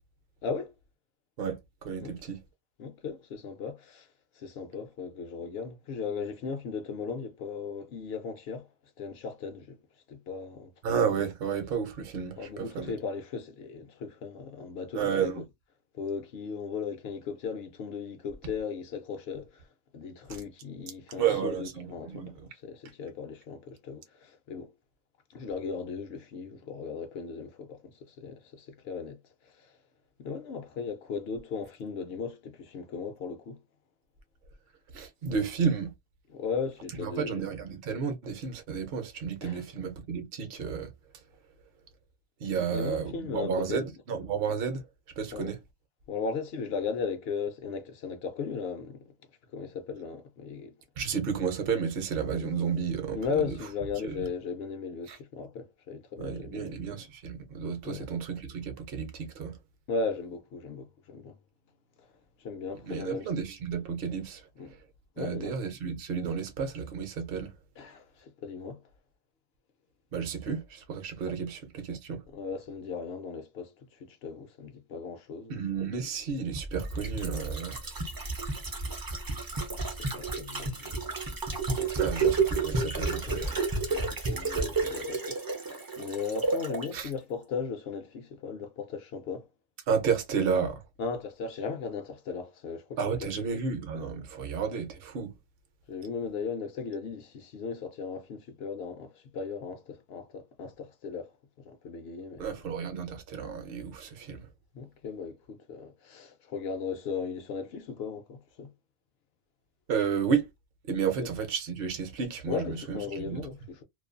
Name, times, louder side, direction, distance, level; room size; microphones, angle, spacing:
voice 1, 0.4-0.7 2.0-2.2 2.8-4.1 4.3-8.7 9.0-9.8 10.1-10.7 12.4-15.4 15.9-19.7 19.9-24.7 25.3-29.7 30.2-33.6 36.3-37.4 39.4-39.6 42.6-43.8 45.3-45.5 46.1-49.1 49.5-50.8 53.1-56.8 57.8-58.1 59.9-61.4 62.4-63.3 64.6-64.8 65.2-65.6 67.8-68.8 72.3-75.6 79.7-81.1 81.7-82.4 83.3-83.4 83.9-85.4 86.0-89.5 91.0-93.3 95.9-101.3 101.6-102.5 104.7-108.7 111.2-111.3 112.5-113.8, left 5 dB, 65° left, 0.8 m, -37 dB
voice 2, 1.4-2.4 10.8-12.9 14.9-15.4 21.2-22.5 34.9-35.9 37.0-40.9 42.4-44.8 45.2-45.6 51.0-53.6 54.0-54.3 55.1-55.2 56.2-59.6 62.8-64.8 65.2-67.5 70.1-72.2 75.5-77.8 81.9-83.6 86.9-87.1 89.9-90.8 93.0-95.3 102.4-104.5 109.9-110.5 110.8-113.5, right 6 dB, 60° right, 0.8 m, -32 dB
sound 1, 76.5-86.9 87.2-87.3, right 3 dB, 35° right, 0.3 m, -31 dB
2.4 x 2.2 x 2.5 m
omnidirectional pair, 1.2 m